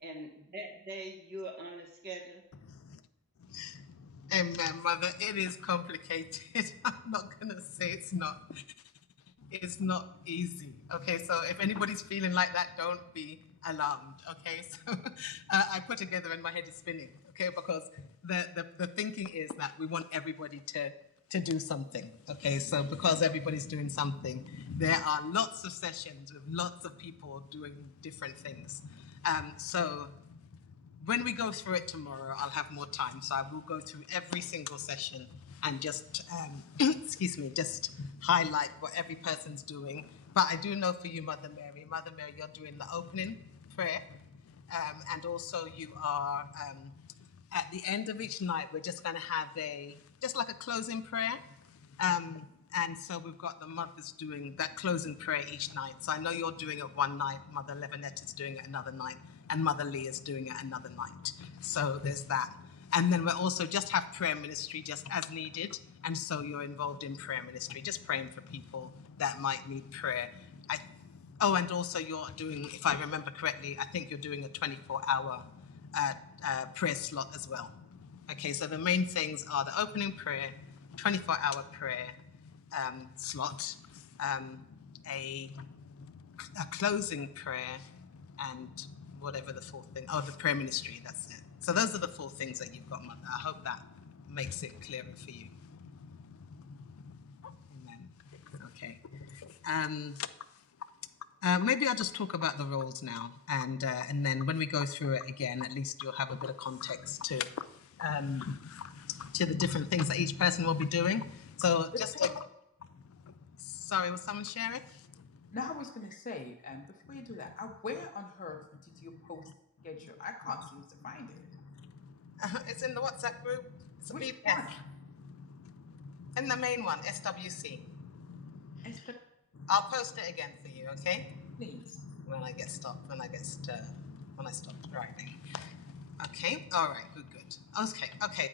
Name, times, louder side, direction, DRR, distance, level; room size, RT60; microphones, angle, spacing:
voice 1, 0.0-2.4, right 1 dB, 50° right, 1 dB, 1.3 m, -43 dB
voice 2, 2.7-3.0 3.4-8.6 9.4-20.9 21.3-100.3 101.4-112.3 112.9-115.6 117.5-117.6 121.1-124.6 125.1-129.0 129.6-138.5, left 7 dB, 85° left, 13 dB, 0.4 m, -35 dB
voice 3, 115.5-119.4 119.8-121.4 124.1-124.6 128.8-129.1 131.6-131.8, left 4 dB, 40° left, 4 dB, 0.6 m, -41 dB
8.9 x 4.7 x 3.7 m, 0.85 s
head